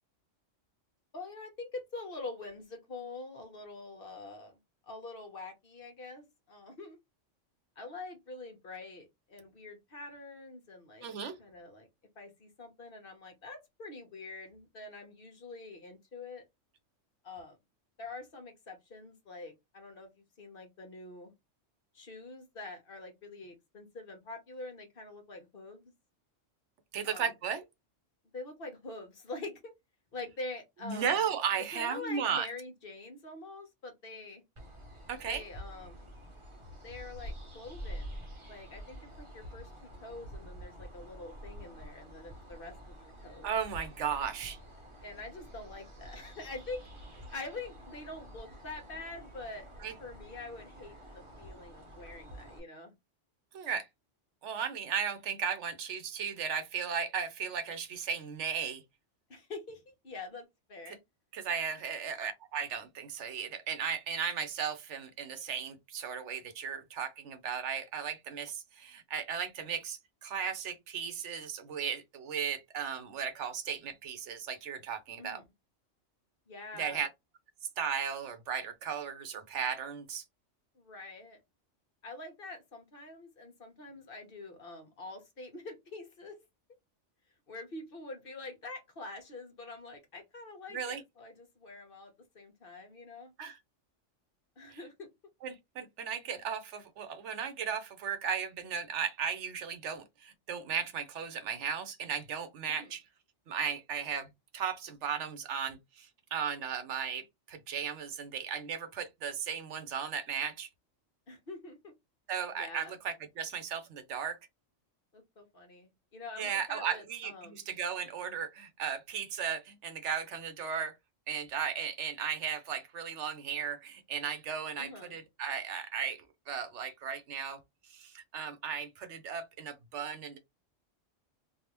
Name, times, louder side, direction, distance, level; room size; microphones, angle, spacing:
voice 1, 1.1-4.6 4.9-7.0 7.8-11.1 11.4-11.9 12.2-16.4 17.2-17.6 18.0-21.3 21.9-25.9 27.0-27.3 28.3-29.7 30.1-31.2 31.7-34.4 35.3-36.1 36.8-38.2 38.5-43.5 45.0-46.8 47.3-49.7 50.0-51.0 51.4-52.9 59.3-61.0 75.2-75.4 76.5-77.0 80.7-81.4 82.0-86.4 87.5-93.3 94.6-95.1 102.7-102.9 111.3-111.9 112.5-112.9 115.1-117.7 124.8-125.1, left 3 dB, 50° left, 1.0 m, -45 dB
voice 2, 11.0-11.4 26.9-27.6 30.8-32.5 35.1-35.4 43.4-44.6 49.8-49.9 53.5-53.9 54.4-58.8 60.9-61.0 61.3-75.4 76.8-77.1 77.8-80.2 90.7-91.0 93.4-93.6 94.7-94.8 95.4-103.0 103.5-104.3 104.5-110.7 112.3-114.4 116.4-120.9 121.3-127.6 127.9-130.4, right 7 dB, 70° right, 1.0 m, -36 dB
sound 1, 34.6-52.6, equal, 30° right, 0.8 m, -48 dB
3.4 x 2.4 x 2.9 m
omnidirectional pair, 1.3 m